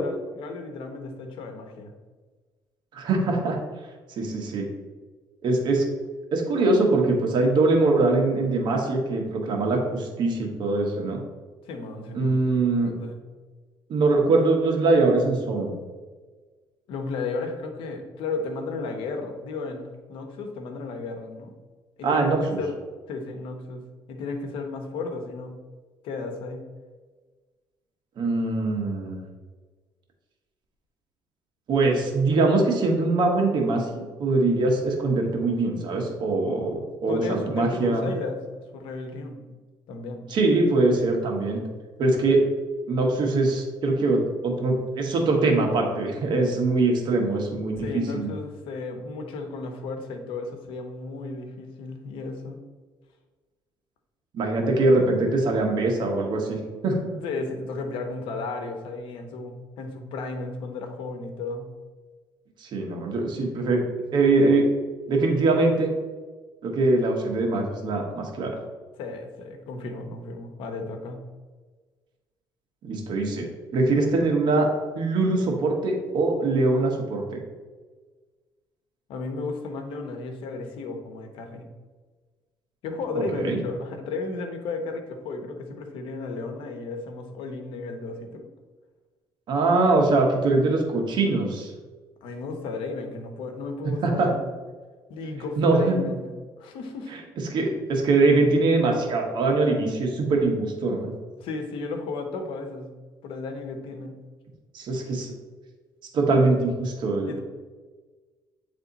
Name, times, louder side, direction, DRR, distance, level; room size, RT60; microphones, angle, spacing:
voice 1, 0.0-1.9 11.6-12.4 12.7-13.2 16.9-21.5 22.0-22.7 23.1-23.8 24.1-25.5 26.0-26.7 37.1-38.4 38.7-39.4 39.9-40.3 47.7-52.6 57.1-61.7 69.0-71.2 79.1-81.7 82.8-88.4 92.2-94.5 95.1-97.2 101.4-102.9 103.2-104.1 107.2-107.4, left 3 dB, 80° left, 5 dB, 1.0 m, -34 dB
voice 2, 2.9-3.6 4.2-4.6 5.4-5.8 6.3-11.2 12.1-12.9 13.9-15.7 22.0-22.6 28.2-29.2 31.7-38.1 40.3-41.6 42.0-42.4 42.9-48.3 54.3-57.1 62.6-63.8 64.1-64.6 65.1-65.9 66.6-68.6 72.8-73.5 73.7-74.7 74.9-77.4 83.1-83.6 89.5-91.7 93.8-94.3 95.6-95.9 97.5-101.1 104.7-105.3 106.1-107.4, right 3 dB, 60° right, 1 dB, 1.4 m, -22 dB
8.6 x 3.4 x 4.0 m, 1.4 s
cardioid pair, 125°, 9 cm